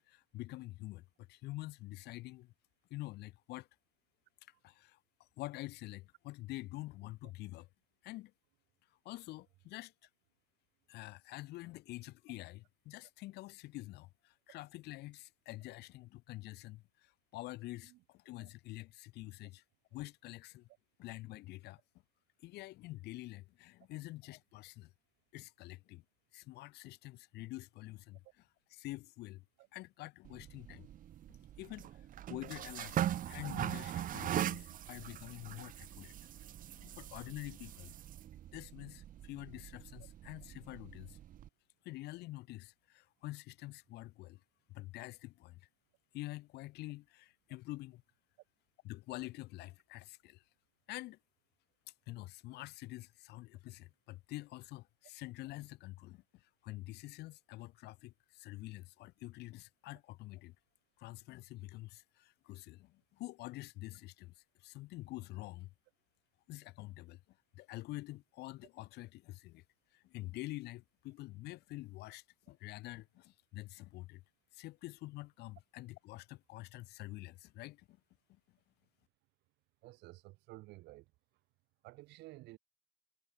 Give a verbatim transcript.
becoming human, but humans deciding, you know, like what what I'd say, like what they don't want to give up. And also, just uh, as we're in the age of A I, just think about cities now. Traffic lights adjusting to congestion, power grids optimizing electricity usage, waste collection planned by data. A I in daily life isn't just personal, it's collective. Smart systems reduce pollution, save fuel, and cut wasting time. Even weather alerts and disaster plans are becoming more accurate. For ordinary people, this means fewer disruptions and safer routines. We rarely notice when systems work well, but that's the point. A I quietly improving the quality of life at scale. And you know, smart cities sound efficient, but they also centralize the control. When decisions about traffic, surveillance, or utilities are automated, transparency becomes crucial. Who audits these systems? If something goes wrong, who is accountable? The algorithm or the authority using it? In daily life, people may feel watched rather than supported. Safety should not come at the cost of constant surveillance, right? Yes, that's absolutely right. Artificial intelligence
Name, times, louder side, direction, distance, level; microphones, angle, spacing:
voice 1, 0.1-2.5 2.9-3.7 4.6-7.7 8.0-8.3 9.0-10.1 10.9-19.6 19.9-20.7 21.0-21.8 22.4-24.9 25.3-26.0 26.3-28.2 28.7-29.4 29.7-30.9 31.3-36.1 36.7-37.9 38.5-41.2 41.8-44.4 44.7-45.7 46.1-48.0 48.8-50.4 50.9-51.2 52.1-60.6 61.0-65.7 66.5-69.6 69.9-74.2 74.5-78.0, left 18 dB, 75° left, 0.6 m, -47 dB
sound 1, 30.2-41.5, right 11 dB, 55° right, 0.8 m, -41 dB
voice 2, 79.8-81.1 81.8-82.6, right 20 dB, 85° right, 1.0 m, -53 dB
cardioid pair, 110°, 17 cm